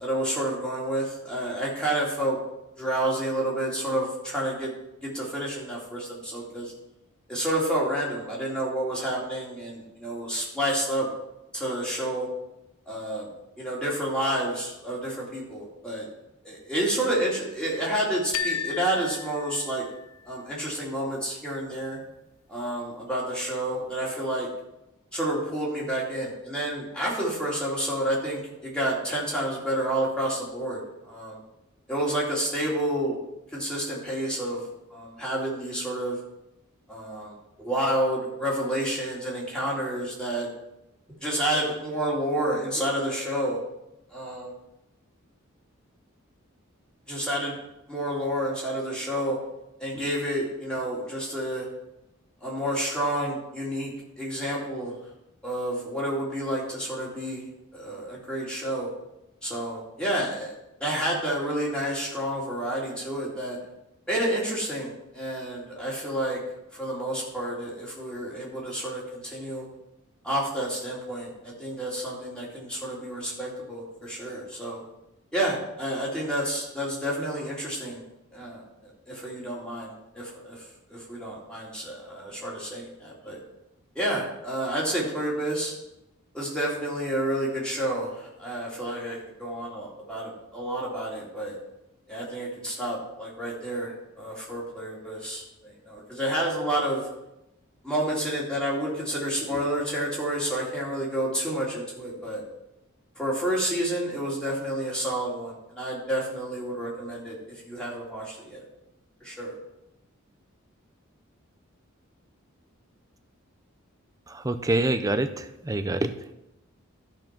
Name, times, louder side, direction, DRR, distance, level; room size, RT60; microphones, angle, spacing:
voice 1, 0.0-2.4 2.8-4.7 5.0-6.7 7.3-11.1 11.5-12.3 12.9-13.3 13.6-16.1 16.4-19.8 20.3-22.0 22.5-24.5 25.1-31.4 31.9-33.2 33.5-36.2 36.9-40.5 41.2-43.6 44.1-44.5 47.1-47.6 47.9-49.4 49.8-51.7 52.4-53.9 54.2-54.9 55.4-58.9 59.4-60.5 60.8-63.6 64.1-66.4 66.7-69.7 70.2-74.8 75.3-78.0 78.3-83.4 83.9-85.7 86.3-91.6 92.1-97.1 97.8-102.4 103.2-108.6 109.2-109.5, right 1 dB, 5° left, -4 dB, 2.5 m, -29 dB
sound 1, 18.3-20.3, left 7 dB, 70° left, 0.6 m, -33 dB
voice 2, 114.3-116.1, right 2 dB, 15° right, 10 dB, 0.5 m, -26 dB
13.0 x 4.5 x 5.9 m, 0.92 s
head